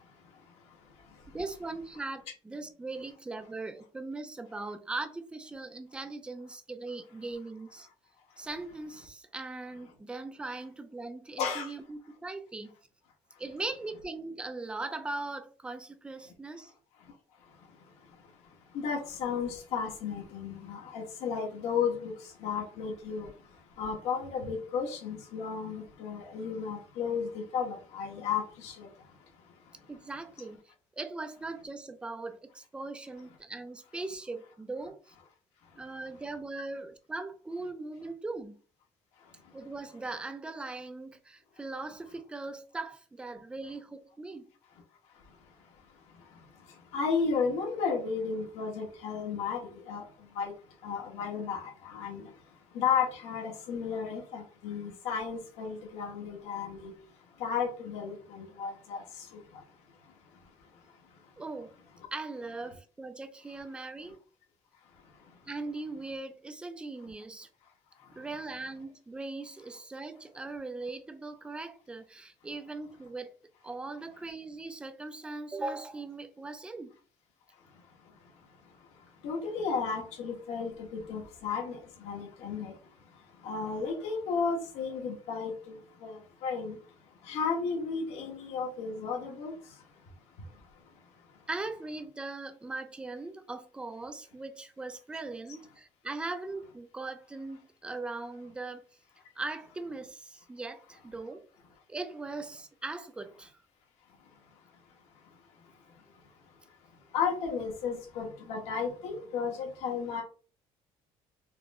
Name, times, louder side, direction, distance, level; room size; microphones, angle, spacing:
voice 1, 1.3-7.9 8.4-12.8 13.4-16.7 29.9-30.6 31.0-35.1 35.8-38.6 39.5-44.5 61.4-61.7 62.1-64.2 65.5-67.5 68.2-73.3 73.6-76.9 91.5-98.8 99.4-101.4 101.9-103.5, right 3 dB, 10° right, 0.4 m, -40 dB
voice 2, 11.4-11.7 18.7-22.1 22.4-23.3 23.8-28.9 46.9-49.6 49.9-50.0 50.3-50.5 50.8-52.3 52.7-56.9 57.4-59.0 79.2-81.8 82.0-82.7 83.4-86.8 87.3-89.5 107.1-110.2, left 6 dB, 80° left, 1.4 m, -33 dB
4.8 x 2.2 x 3.6 m
cardioid pair, 155°, 11 cm